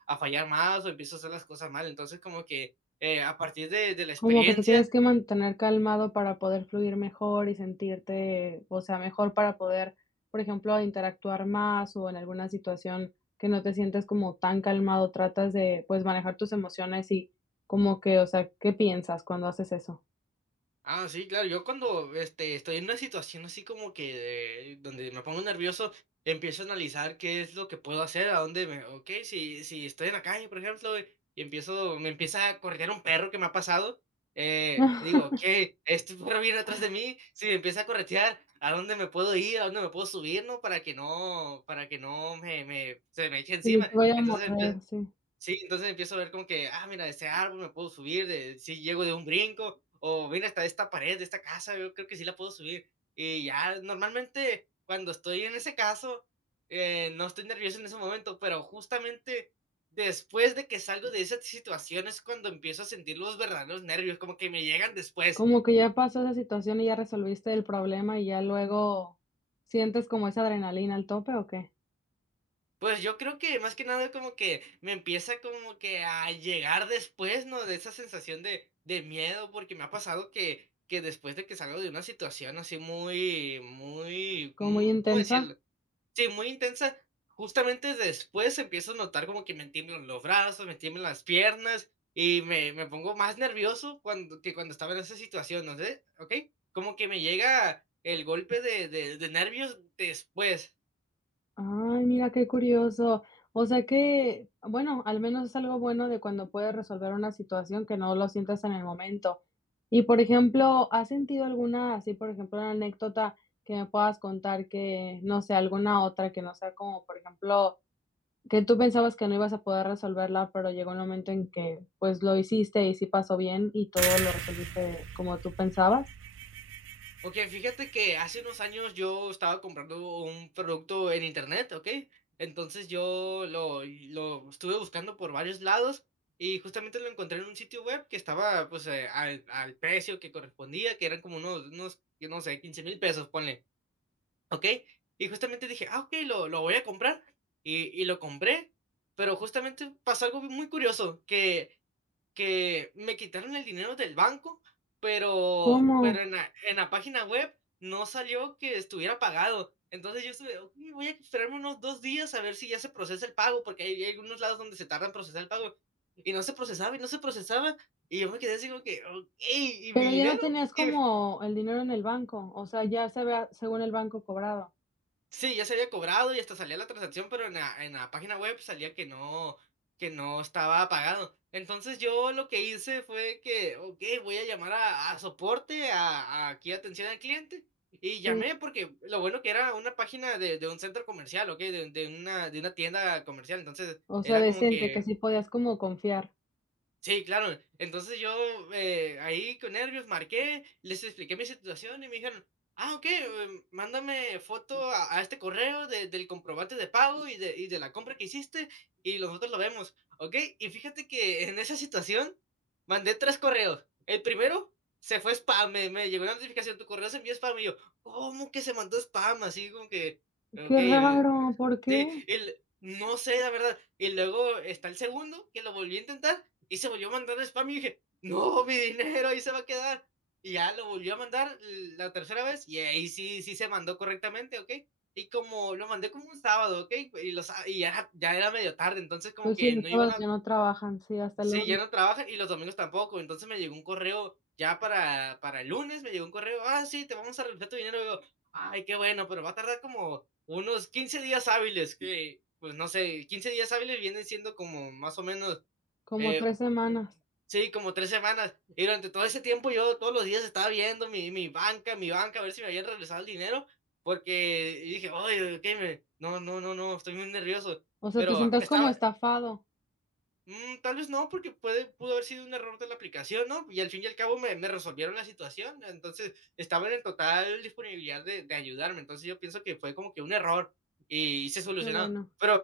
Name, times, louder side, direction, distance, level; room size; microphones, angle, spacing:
voice 1, 0.1-2.7 3.0-4.8 20.8-26.0 26.3-31.1 31.4-33.9 34.4-43.9 44.2-44.7 45.4-49.7 50.0-52.8 53.2-54.6 54.9-56.2 56.7-59.5 60.0-65.4 72.8-80.6 80.9-85.5 86.2-87.0 87.4-91.8 92.2-96.4 96.7-97.8 98.0-100.7 127.2-132.0 132.4-136.0 136.4-141.9 142.2-143.6 144.5-144.8 145.2-147.2 147.7-148.6 149.2-151.7 152.4-154.5 155.0-157.5 157.8-165.7 166.2-167.7 168.1-171.0 175.3-179.5 180.0-187.6 188.0-193.9 194.2-195.0 197.0-202.4 202.8-209.9 210.2-212.3 212.9-213.8 214.1-214.6 215.0-220.1 220.6-221.2 221.9-222.5 222.8-226.4 226.7-227.9 228.2-230.0 230.4-234.8 235.2-240.2 241.4-244.3 244.6-248.3 248.5-250.2 250.5-252.3 252.6-255.6 256.2-256.5 256.9-257.0 257.5-263.6 264.1-267.8 268.2-269.0 270.5-276.3 276.6-280.7 281.1-282.1 282.4-282.6, right 4 dB, 35° right, 0.7 m, -32 dB
voice 2, 4.2-9.9 10.3-13.1 13.4-17.2 17.7-20.0 34.8-35.3 36.7-36.8 43.6-45.1 65.4-69.1 69.7-71.7 84.6-85.5 101.6-103.2 103.5-109.3 109.9-113.3 113.7-117.7 118.5-126.0 155.7-156.2 170.0-174.7 188.3-188.4 194.1-196.3 220.7-222.2 239.4-241.8 256.1-257.1 268.0-269.6 281.8-282.2, left 2 dB, 20° left, 0.4 m, -28 dB
sound 1, 124.0-128.9, right 11 dB, 70° right, 0.4 m, -36 dB
6.3 x 2.5 x 2.7 m
head